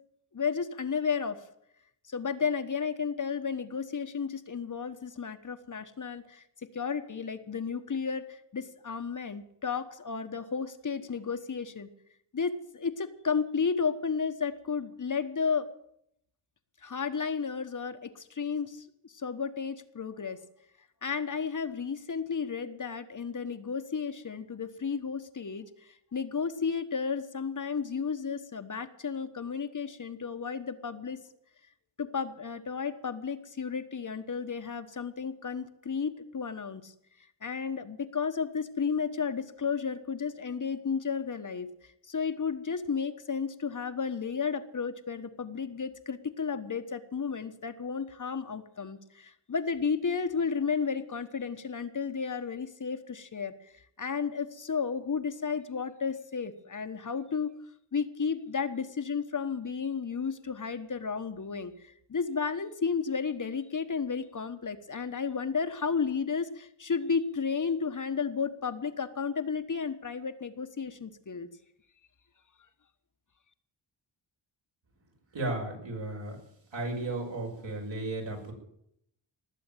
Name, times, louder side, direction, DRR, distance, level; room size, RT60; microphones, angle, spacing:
voice 1, 0.3-1.4 2.1-6.4 6.7-11.9 12.3-15.7 16.8-20.4 21.0-31.2 32.0-36.9 37.4-57.5 57.9-71.5, left 5 dB, 40° left, 8 dB, 1.3 m, -33 dB
voice 2, 75.3-76.4 76.7-78.5, right 2 dB, 65° right, 1 dB, 5.8 m, -34 dB
19.5 x 7.6 x 9.0 m, 0.74 s
cardioid pair, 70°, 48 cm